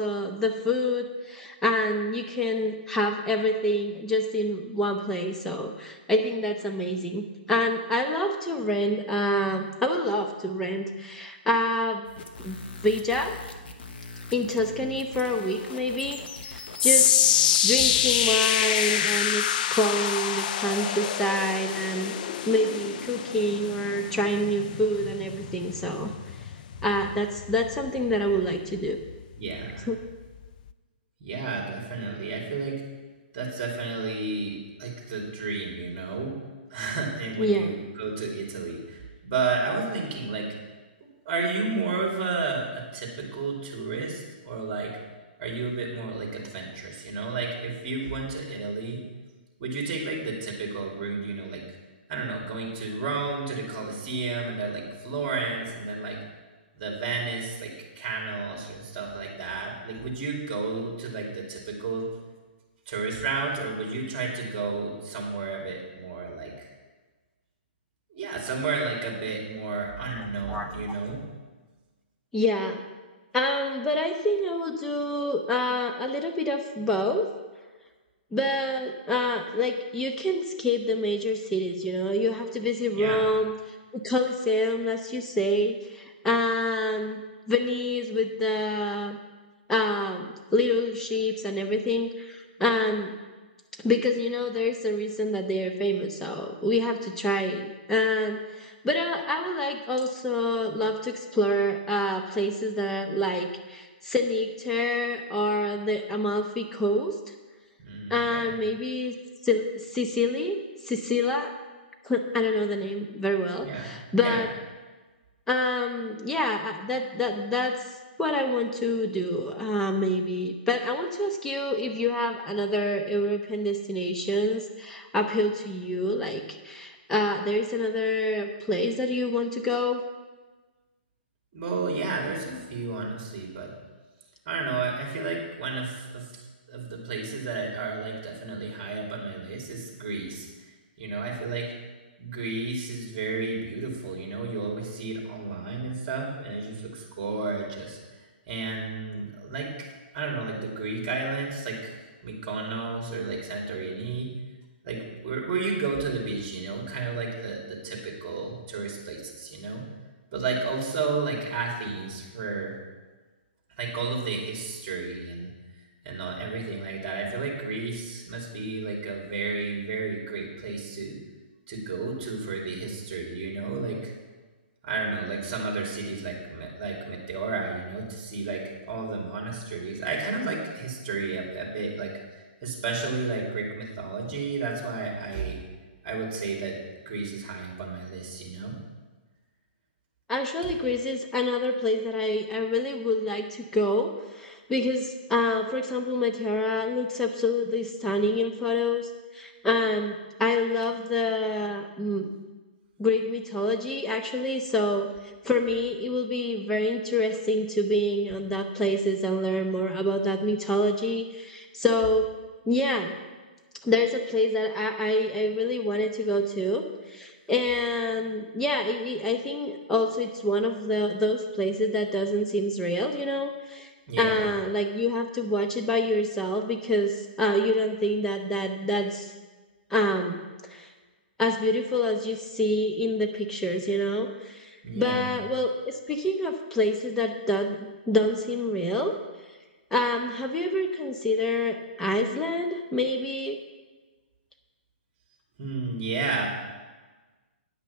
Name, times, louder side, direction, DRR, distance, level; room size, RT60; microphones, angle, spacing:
voice 1, 0.0-12.1 12.4-12.6 12.8-13.4 14.3-16.2 16.4-22.1 22.5-26.1 26.8-29.0 29.9-30.0 37.4-37.7 70.1-70.7 72.3-72.8 73.3-77.3 78.3-83.5 83.9-87.2 87.5-89.2 89.7-93.1 93.8-107.1 108.1-109.1 109.4-110.6 110.8-111.5 112.0-114.5 115.5-117.8 118.2-130.0 190.3-202.3 203.0-205.1 205.4-212.3 212.7-213.1 213.8-216.8 217.1-223.9 224.2-229.3 229.9-230.9 231.4-239.1 239.9-243.6, left 1 dB, 5° left, 3 dB, 0.9 m, -27 dB
sound 1, 12.1-19.1, left 4 dB, 65° left, 1.2 m, -41 dB
sound 2, 16.8-29.1 29.4-29.8 30.4-30.5, left 10 dB, 50° left, 0.4 m, -26 dB
voice 2, 29.4-29.9 31.2-32.8 33.3-36.3 36.7-40.5 41.2-45.0 45.4-49.0 49.6-51.6 52.1-56.2 56.7-62.1 62.9-66.7 68.1-71.2 82.9-83.2 107.8-108.5 113.6-113.9 114.2-114.4 131.5-133.7 134.4-136.3 136.7-140.5 141.0-141.7 142.2-148.0 148.5-149.7 150.1-151.9 152.2-154.3 154.8-159.8 160.3-162.7 163.8-165.5 166.0-171.2 171.7-174.1 174.8-185.6 186.0-186.8 187.0-188.8 224.1-224.5 234.8-235.3 245.6-246.5, right 4 dB, 30° right, 0 dB, 2.8 m, -32 dB
9.8 x 6.0 x 7.0 m, 1.3 s
hypercardioid pair, 150°, 6 cm